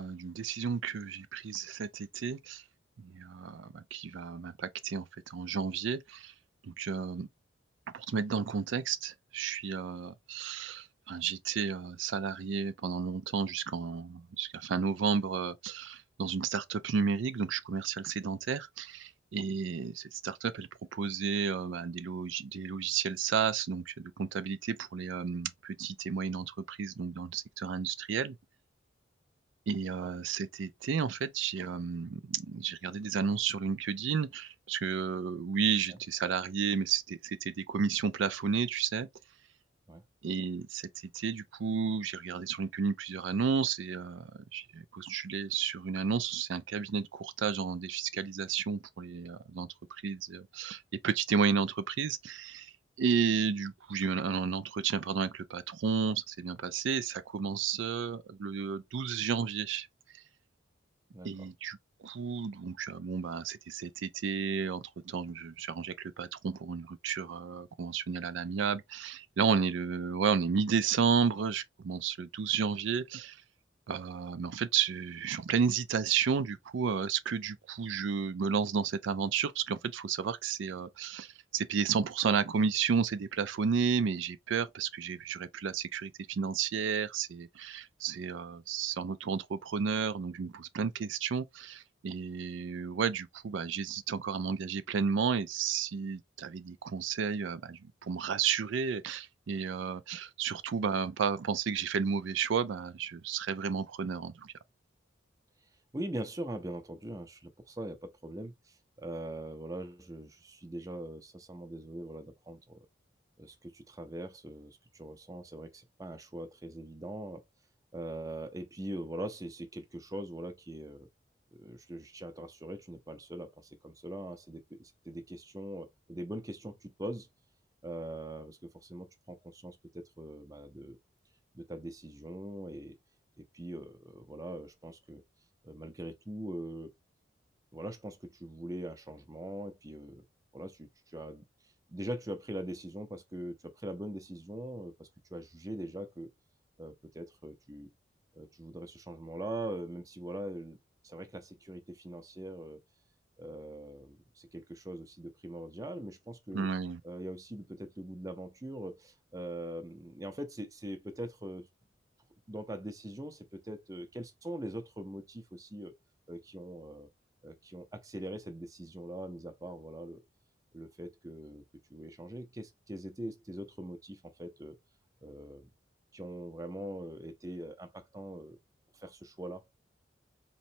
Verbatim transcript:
d'une décision que j'ai prise cet été et heu, bah, qui va m'impacter en fait en janvier. Donc, heu, pour te mettre dans le contexte, je suis, heu, enfin j'étais, heu, salarié pendant longtemps jusqu'en jusqu'à fin novembre, heu, dans une start-up numérique, donc je suis commercial sédentaire et cette start-up elle proposait, heu, bah, des logi des logiciels SaaS, donc de comptabilité pour les, hem, petites et moyennes entreprises, donc dans le secteur industriel. Et heu, cet été, en fait, j'ai, hem, j'ai regardé des annonces sur LinkedIn parce que, heu, oui, j'étais salarié, mais c'était c'était des commissions plafonnées, tu sais? Ouais. Et cet été, du coup, j'ai regardé sur LinkedIn plusieurs annonces et heu, j'ai postulé sur une annonce. C'est un cabinet de courtage en défiscalisation pour les, heu, entreprises, heu, les petites et moyennes entreprises. Et du coup, j'ai eu un un entretien, pardon, avec le patron, ça s'est bien passé et ça commence, heu, le douze janvier. Et D'accord. du coup, donc heu, bon, bah, c'était cet été. Entre-temps, je me suis arrangé avec le patron pour une rupture, heu, conventionnelle à l'amiable. Là, on est le ouais, on est mi-décembre, je commence le douze janvier, heu, mais en fait, je je suis en pleine hésitation du coup, heu, est-ce que du coup je me lance dans cette aventure? Parce qu'en fait, il faut savoir que c'est, heu, c'est payé cent pour cent à la commission, c'est déplafonné, mais j'ai peur parce que j'ai j'aurais plus la sécurité financière, c'est c'est, heu, c'est en auto-entrepreneur, donc je me pose plein de questions et ouais, du coup, bah, j'hésite encore à m'engager pleinement et si tu avais des conseils, heu, bah, du pour me rassurer et heu, surtout, bah, pas penser que j'ai fait le mauvais choix, bah, je serais vraiment preneur en tout cas. Oui, bien sûr, hein, bien entendu, hein, je suis là pour ça, il y a pas de problème. Heu, voilà, je je suis déjà, heu, sincèrement désolé, voilà, d'apprendre, heu, ce que tu traverses, heu, ce que tu ressens. C'est vrai que c'est pas un choix très évident, heu et puis, heu, voilà, c'est c'est quelque chose, voilà, qui est, heu heu, je je tiens à te rassurer, tu n'es pas le seul à penser comme cela, hein. C'est des c'était des questions, heu, des bonnes questions que tu te poses, heu, parce que forcément tu prends conscience peut-être, heu, bah, de de ta décision et et puis, heu, voilà, heu, je pense que, heu, malgré tout, heu, voilà, je pense que tu voulais un changement et puis, heu, voilà, tu tu as déjà tu as pris la décision parce que tu as pris la bonne décision, heu, parce que tu as jugé déjà que, heu, peut-être, heu, tu, heu, tu voudrais ce changement-là, heu, même si voilà, heu, c'est vrai que la sécurité financière, heu heu, c'est quelque chose aussi de primordial, mais je pense que, Moui. heu, il y a aussi le peut-être le goût de l'aventure, hem et en fait, c'est c'est peut-être, heu, dans ta décision, c'est peut-être, heu, quels sont les autres motifs aussi, heu heu, qui ont, heu heu, qui ont accéléré cette décision-là, mis à part, voilà, le le fait que que tu voulais changer? Qu'est-ce quels étaient tes autres motifs, en fait, heu heu, qui ont vraiment, heu, été, heu, impactants, heu, pour faire ce choix-là?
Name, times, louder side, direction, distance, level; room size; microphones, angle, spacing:
voice 1, 0.0-2.6 3.0-6.3 6.6-7.3 7.9-28.3 29.7-39.1 40.2-40.9 41.1-59.9 60.1-60.2 61.2-61.8 62.0-73.4 73.9-104.5 156.5-157.0, right 6 dB, 80° right, 0.4 m, -32 dB
voice 2, 61.1-61.5 105.9-112.9 113.4-117.4 117.9-121.1 121.6-127.3 127.8-131.0 131.5-133.0 133.4-135.2 135.6-136.9 137.7-140.2 140.5-141.4 141.9-146.3 146.8-147.9 148.4-150.8 151.0-152.8 153.4-156.7 157.0-161.7 162.5-166.0 166.3-167.1 167.4-170.2 170.7-171.6 171.9-174.8 175.2-175.7 176.1-178.6 178.9-179.6, right 1 dB, 20° right, 0.6 m, -42 dB
4.2 x 3.1 x 2.7 m
head